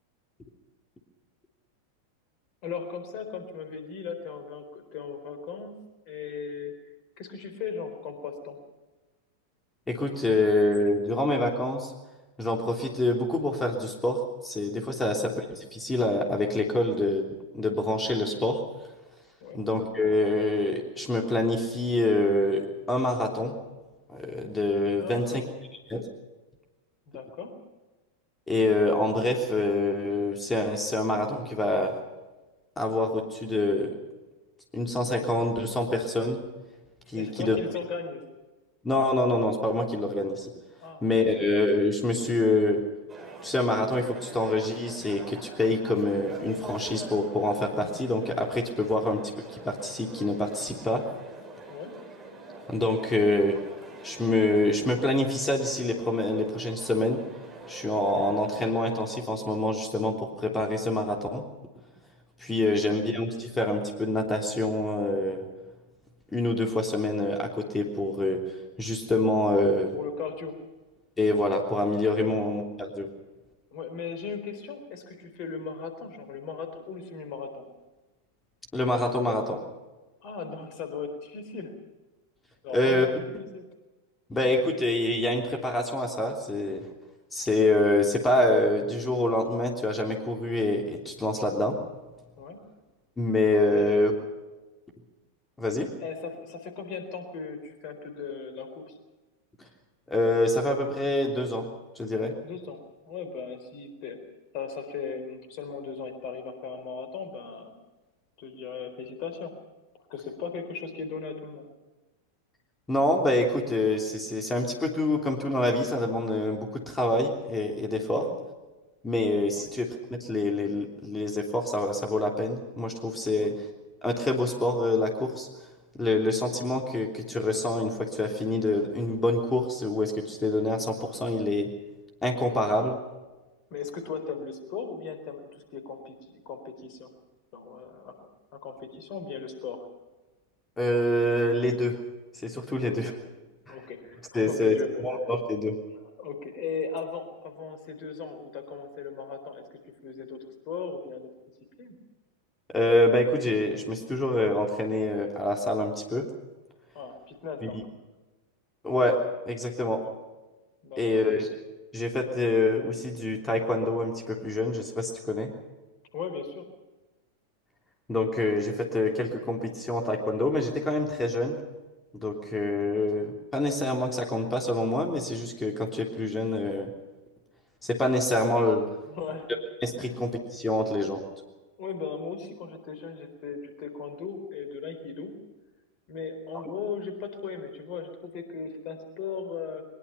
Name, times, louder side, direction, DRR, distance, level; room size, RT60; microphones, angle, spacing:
voice 1, 2.6-5.8 6.1-6.7 7.2-8.6 15.0-15.2 19.4-19.6 25.0-25.5 27.1-27.5 37.2-38.2 40.8-41.0 51.7-51.9 69.9-70.6 72.2-72.3 73.7-77.6 80.2-81.7 82.6-83.7 92.4-92.6 93.7-94.0 96.0-98.9 102.4-102.8 103.1-104.2 104.5-107.7 108.4-109.5 110.1-111.7 118.1-118.4 119.6-119.7 123.3-123.5 132.8-132.9 133.7-137.1 137.5-139.9 142.8-143.2 143.7-145.0 145.9-149.6 150.0-151.3 151.8-151.9 156.9-157.8 160.0-160.1 160.8-161.2 166.1-166.7 179.1-179.5 180.0-180.1 181.8-185.3 186.1-189.8, left 6 dB, 40° left, 8 dB, 4.1 m, -37 dB
voice 2, 9.9-11.9 12.4-18.6 19.5-23.6 24.1-25.4 25.9-26.1 28.5-31.9 32.8-33.9 34.7-36.4 37.1-37.6 38.8-40.5 41.0-42.8 43.4-49.2 49.5-51.0 52.7-53.6 54.0-57.2 57.7-61.4 62.4-65.4 66.3-68.4 68.8-69.9 71.2-73.1 78.7-79.6 82.7-83.1 84.3-86.8 87.3-91.8 93.2-94.1 95.6-95.9 100.1-101.7 101.9-102.3 112.9-118.3 119.0-123.5 124.0-125.5 125.9-131.7 132.2-133.0 140.8-141.9 142.4-143.1 143.7-143.8 144.3-144.7 145.0-145.8 152.7-156.3 157.6-157.8 158.8-159.2 159.5-160.0 161.0-161.5 161.9-165.5 168.1-171.6 172.1-176.9 177.8-178.8 179.8-181.2, left 2 dB, 10° left, 2 dB, 3.3 m, -26 dB
sound 1, 43.1-59.0, right 2 dB, 15° right, 6.3 m, -44 dB
22.5 x 22.0 x 5.8 m, 1.2 s
figure-of-eight pair, 90°, 0 cm